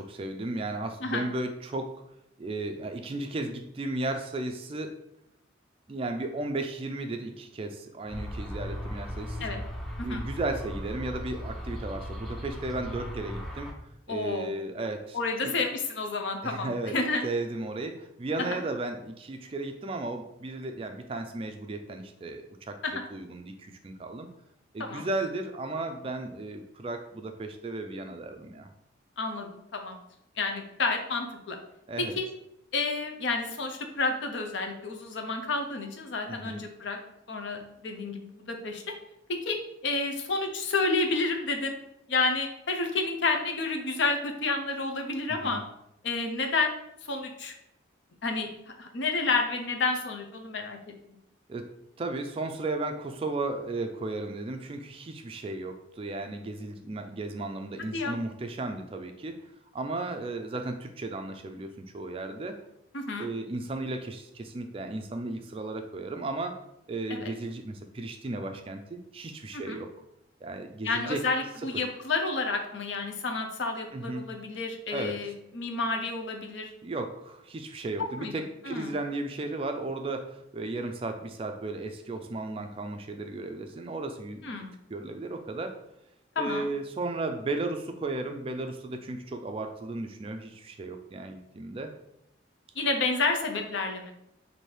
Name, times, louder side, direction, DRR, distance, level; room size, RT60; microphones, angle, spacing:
voice 1, 0.0-2.0 2.4-5.0 5.9-9.5 10.0-13.7 14.1-15.2 15.4-15.5 16.4-17.0 17.2-24.3 24.7-28.7 31.9-32.2 36.3-36.6 45.4-45.6 51.5-51.7 52.0-59.4 59.7-62.6 63.2-69.9 70.4-71.2 73.9-74.3 74.9-75.3 76.8-84.5 84.9-85.7 86.4-91.9, right 2 dB, 30° right, 6 dB, 0.3 m, -35 dB
sound 1, 8.1-13.7, equal, ahead, 0.6 m, -37 dB
voice 2, 14.1-14.5 15.1-17.2 18.5-18.6 22.8-22.9 24.8-25.0 29.2-29.9 30.4-31.6 32.0-32.2 32.7-37.0 37.3-38.8 39.3-39.6 39.8-41.8 42.1-45.6 46.0-46.8 47.1-47.5 48.2-48.5 48.8-50.9 57.9-58.1 62.9-63.3 67.1-67.3 69.5-69.8 70.8-76.7 78.2-78.3 78.6-78.9 84.4-84.7 86.4-86.7 92.8-94.1, left 3 dB, 70° left, 4 dB, 0.6 m, -30 dB
3.2 x 2.7 x 4.3 m, 0.80 s
head